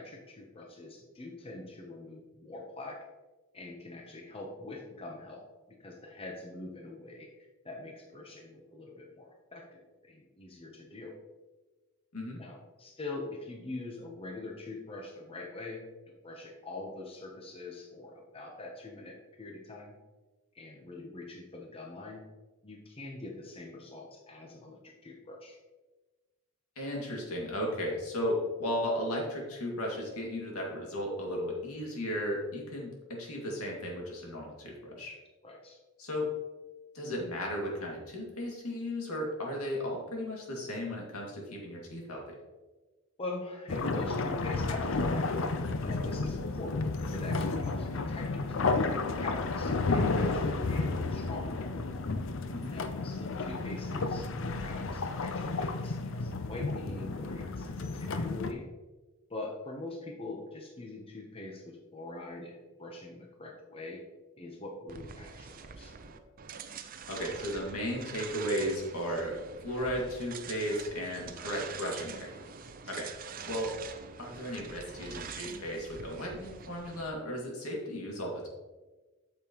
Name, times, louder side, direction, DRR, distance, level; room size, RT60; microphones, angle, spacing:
voice 1, 0.0-3.0 3.5-5.4 5.7-11.1 12.4-20.0 20.5-22.2 22.6-25.6 35.4-35.8 43.2-45.5 45.8-51.6 52.7-58.6 59.3-64.0 64.4-65.9 72.8-73.0, left 2 dB, 25° left, 1 dB, 0.8 m, -43 dB
voice 2, 26.8-35.2 36.0-36.3 36.9-42.2 52.5-52.7 67.1-69.4 69.6-72.5 72.9-73.1 73.5-73.7 74.2-78.5, equal, 85° left, -1 dB, 2.2 m, -35 dB
sound 1, 43.7-58.5, left 3 dB, 60° left, 0.6 m, -32 dB
sound 2, 64.9-77.1, right 6 dB, 40° right, 0.5 m, -45 dB
8.9 x 6.7 x 3.0 m, 1.2 s
head